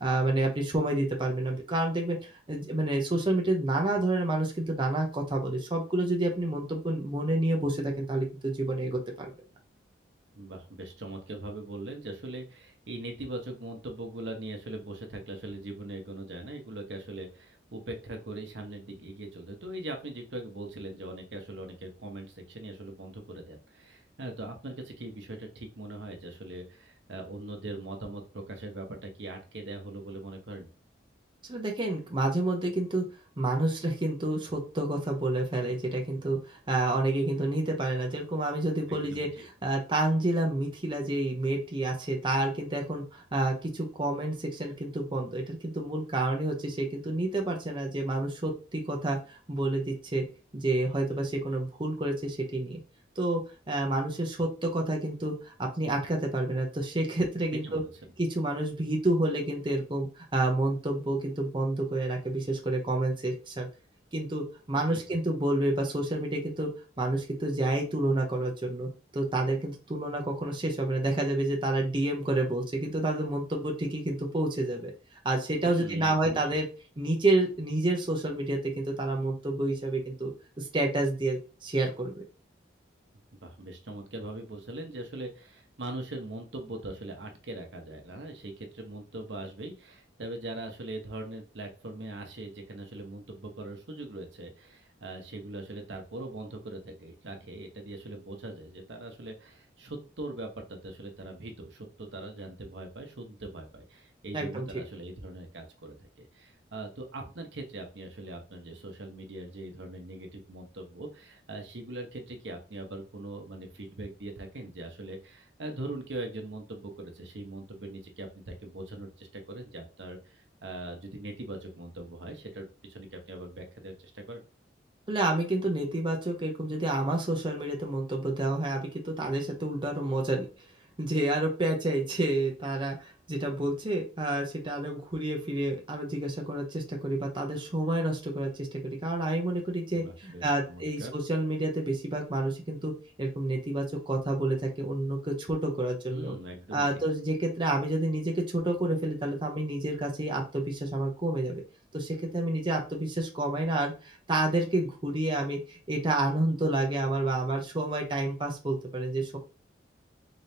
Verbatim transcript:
আ মানে আপনি সময় দিতে পারবেন না। কারণ দেখবেন এ যে মানে সোশ্যাল মিডিয়ায় নানা ধরনের মানুষ কিন্তু নানা কথা বলে। সবগুলো যদি আপনি মন্তব্য মনে নিয়ে বসে থাকেন তাহলে কিন্তু জীবনে এগোতে পারবেন না। বাহ! বেশ চমৎকারভাবে বললেন যে আসলে এই নেতিবাচক মন্তব্যগুলা নিয়ে আসলে বসে থাকলে আসলে জীবনে এগোনো যায় না। এগুলোকে আসলে উপেক্ষা করেই সামনের দিকে এগিয়ে চলতে। তো এই যে আপনি যে একটু আগে বলছিলেন যে অনেকে আসলে অনেকের কমেন্ট সেকশনই আসলে বন্ধ করে দেন। হ্যাঁ, তো আপনার কাছে কি এই বিষয়টা ঠিক মনে হয় যে আসলে আ অন্যদের মতামত প্রকাশের ব্যাপারটা কি আটকে দেয়া হলো বলে মনে করেন? আসলে দেখেন মাঝে মধ্যে কিন্তু মানুষরা কিন্তু সত্য কথা বলে ফেলে যেটা কিন্তু আ অনেকে কিন্তু নিতে পারে না। যেরকম আমি যদি বলি যে একদমই ঠিক। আ তানজিলা মিথিলা যেই মেয়েটি আছে তার কিন্তু এখন আ কিছু কমেন্ট সেকশন কিন্তু বন্ধ। এটার কিন্তু মূল কারণই হচ্ছে সে কিন্তু নিতে পারছে না যে মানুষ সত্যি কথা বলে দিচ্ছে যে হয়তোবা সে কোনো ভুল করেছে সেটি নিয়ে। তো আ মানুষের সত্য কথা কিন্তু আপনি আটকাতে পারবেন না। তো সেক্ষেত্রে ঠিকই কিন্তু বলেছেন। কিছু মানুষ ভীতু হলে কিন্তু এরকম আ মন্তব্য কিন্তু বন্ধ করে রাখে। বিশেষ করে কমেন্ট সেকশন। কিন্তু মানুষ হুম, কিন্তু বলবে বা সোশ্যাল মিডিয়ায় কিন্তু মানুষ কিন্তু যায় তুলনা করার জন্য। তো তাদের কিন্তু তুলনা কখনো শেষ হবে না। দেখা যাবে যে তারা ডিএম করে বলছে। কিন্তু তাদের মন্তব্য ঠিকই কিন্তু পৌঁছে যাবে। আর সেটাও যদি হুম, না হয় তাদের নিচের নিজের সোশ্যাল মিডিয়াতে কিন্তু তারা মন্তব্য হিসাবে কিন্তু স্ট্যাটাস দিয়ে শেয়ার করবে। বাহ! বেশ চমৎকারভাবে বোঝালেন যে আসলে মানুষের মন্তব্য তো আসলে আটকে রাখা যায় না। হ্যাঁ? সেই ক্ষেত্রে মন্তব্য আসবেই। তবে যারা আসলে এ ধরনের প্ল্যাটফর্মে আসে যেখানে আসলে মন্তব্য করার সুযোগ রয়েছে, আ সেগুলো আসলে তারপরও বন্ধ করে থাকে রাখে। এটা দিয়ে আসলে বোঝা যায় যে তারা আসলে সত্যর ব্যাপারটাতে আসলে তারা ভীত। সত্য তারা জানতে ভয় পায়, শুনতে ভয় পায়। এইজন্য একদম তারা ঠিক। আসলে এই ধরনের কাজ করে থাকে। আ তো আপনার ক্ষেত্রে আপনি আসলে আপনার যে সোশ্যাল মিডিয়ার যে এই ধরনের নেগেটিভ মন্তব্য আ সেগুলার ক্ষেত্রে কি আপনি আবার কোনো মানে ফিডব্যাক দিয়ে থাকেন? যে আসলে আ ধরুন কেউ একজন মন্তব্য করেছে, সেই মন্তব্যের নিচে কি আপনি তাকে বোঝানোর চেষ্টা করেন যে আপনার আ যদি নেতিবাচক মন্তব্য হয় সেটার পিছনে কি আপনি আবার ব্যাখ্যা দেওয়ার চেষ্টা করেন? আসলে আমি কিন্তু নেতিবাচক এরকম যদি আমার সোশ্যাল মিডিয়াতে মন্তব্য দেওয়া হয়, আমি কিন্তু তাদের সাথে উল্টো আরো মজা নিই। যে আরো পেঁচাই যে তারা যেটা বলছে আ সেটা আরো ঘুরিয়ে ফিরিয়ে আরো জিজ্ঞাসা করার চেষ্টা করি বা তাদের সময় নষ্ট করার চেষ্টা করি। কারণ আমি মনে করি যে বাহ! বেশ আ এই চমৎকার। সোশ্যাল মিডিয়াতে বেশিরভাগ মানুষই কিন্তু এরকম নেতিবাচক কথা বলে থাকে অন্যকে ছোট করার জন্য। হুম, আ একদমই ঠিক। তো যেক্ষেত্রে আমি যদি নিজেকে ছোট করে ফেলি তাহলে তো আমি নিজের কাছেই আত্মবিশ্বাস আমার কমে যাবে। তো সেক্ষেত্রে আমি নিজের আত্মবিশ্বাস কমাই না আর তাদেরকে ঘুরিয়ে আমি এটা আনন্দ লাগে আমার বা আমার সময় টাইম পাস বলতে পারেন যে স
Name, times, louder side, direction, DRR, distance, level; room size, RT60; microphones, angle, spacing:
voice 1, 0.0-9.3 31.5-33.0 33.4-50.2 50.5-52.8 53.2-53.4 53.7-57.8 58.2-63.7 64.1-74.9 75.2-76.7 77.0-80.3 80.6-82.1 104.3-104.7 125.1-130.5 131.0-146.4 146.7-151.6 151.9-159.4, right 2 dB, 25° right, 2 dB, 0.7 m, -29 dB
voice 2, 10.3-30.7 38.9-39.3 57.6-57.9 64.7-64.8 75.6-76.4 83.4-124.4 139.9-141.1 146.1-146.9, right 2 dB, 75° right, 4 dB, 0.9 m, -41 dB
3.9 x 3.4 x 2.8 m, 0.35 s
head